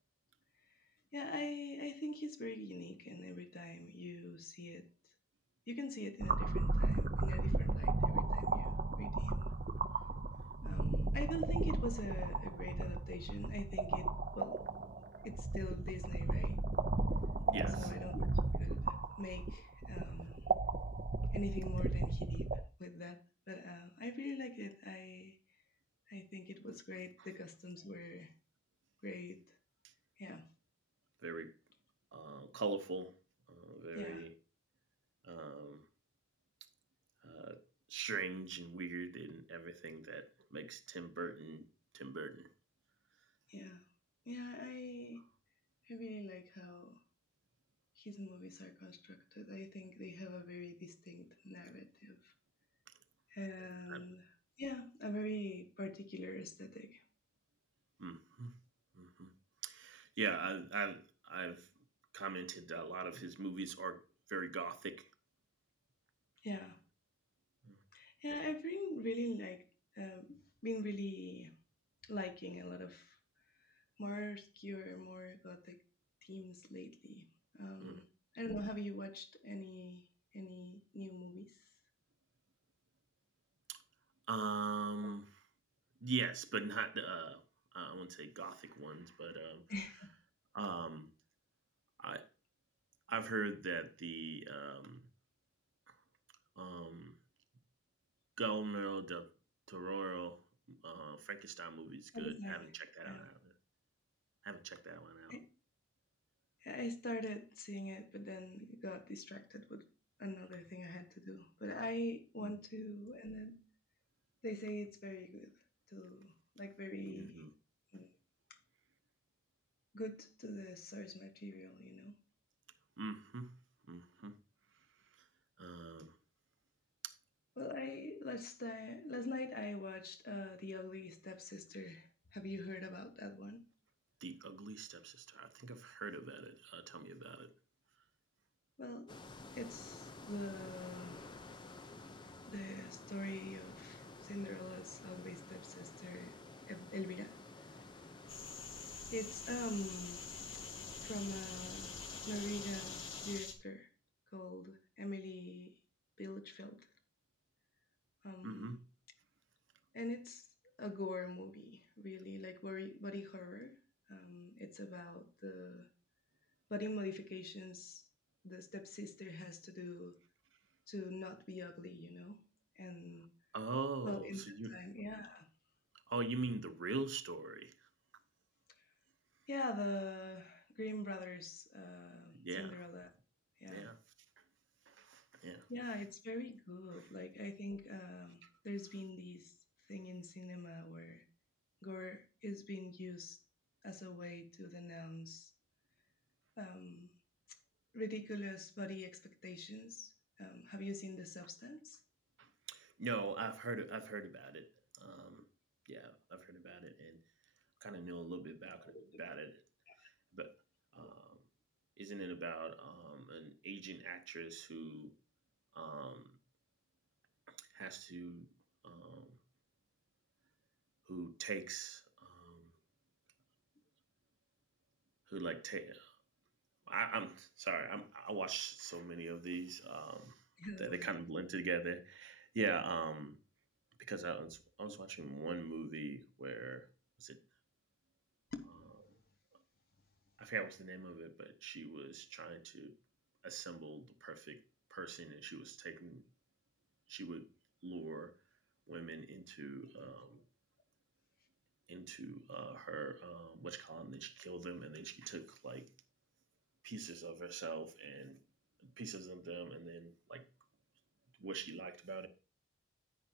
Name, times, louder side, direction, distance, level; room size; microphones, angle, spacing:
voice 1, 1.1-4.8 5.7-9.5 10.6-14.1 14.3-14.6 15.2-16.6 17.8-20.4 21.3-22.5 22.8-23.2 23.5-25.4 26.1-28.3 29.0-29.6 30.2-30.5 33.9-34.3 43.5-43.8 44.3-45.2 45.9-47.0 48.0-52.3 53.3-57.0 66.4-66.8 67.9-69.6 69.9-71.5 72.0-73.2 74.0-75.8 76.2-77.2 77.5-78.1 78.3-80.0 80.3-81.6 85.0-85.1 89.7-90.1 102.1-102.7 103.0-103.2 105.3-105.5 106.6-109.8 110.2-113.6 114.4-115.5 115.9-117.4 117.9-118.1 119.9-122.2 127.6-133.7 138.8-139.2 139.5-141.2 142.5-146.4 146.7-147.4 149.1-150.2 151.0-151.9 152.3-153.9 154.3-155.7 156.2-156.9 158.2-158.8 159.9-160.5 160.8-163.8 164.1-165.9 166.7-168.0 168.4-170.1 170.9-172.5 172.8-173.3 174.0-174.4 174.7-175.5 179.5-183.1 183.6-183.9 185.7-189.5 189.9-191.2 191.8-193.4 193.8-195.5 196.6-197.1 197.9-200.1 200.4-202.0 208.8-209.2 211.0-211.1 230.6-231.1 238.5-238.8 250.0-250.1, left 1 dB, 50° left, 1.2 m, -45 dB
sound 1, 6.2-22.6, right 2 dB, 40° right, 0.6 m, -35 dB
voice 2, 17.5-17.9 27.2-27.3 31.2-31.5 32.1-33.1 33.5-34.3 35.2-35.8 37.2-37.6 37.9-41.7 41.9-42.5 53.9-54.0 58.0-58.6 58.9-59.3 59.6-61.7 62.1-64.0 64.3-65.1 67.6-67.8 77.8-78.0 83.7-83.8 84.3-85.3 86.0-87.4 87.7-89.6 90.5-91.1 92.0-92.3 93.1-95.1 96.6-97.1 98.4-99.3 99.7-100.4 100.7-103.5 104.4-105.4 112.4-112.5 117.1-117.5 123.0-123.6 123.9-124.4 125.6-126.1 127.0-127.1 134.2-137.5 158.4-158.8 173.5-174.7 176.1-177.7 182.4-182.8 183.7-184.0 184.9-185.7 186.9-187.1 202.4-204.7 204.9-205.4 205.9-207.2 207.8-209.6 210.3-210.5 210.9-211.4 212.0-215.1 215.7-216.3 217.5-218.5 218.8-219.3 221.1-222.7 225.3-226.1 226.9-230.4 230.8-233.4 234.1-236.9 237.2-237.4 240.4-242.9 243.4-244.6 244.9-246.2 247.1-247.5 247.8-248.3 248.9-250.4 251.9-255.9 256.8-258.4 258.8-260.4 261.4-262.3, right 4 dB, 75° right, 0.8 m, -43 dB
sound 2, 139.1-153.4, left 2 dB, 25° left, 0.6 m, -53 dB
Cicadas of Central New Jersey, 148.3-153.5, left 6 dB, 90° left, 1.6 m, -47 dB
10.5 x 9.0 x 2.8 m
head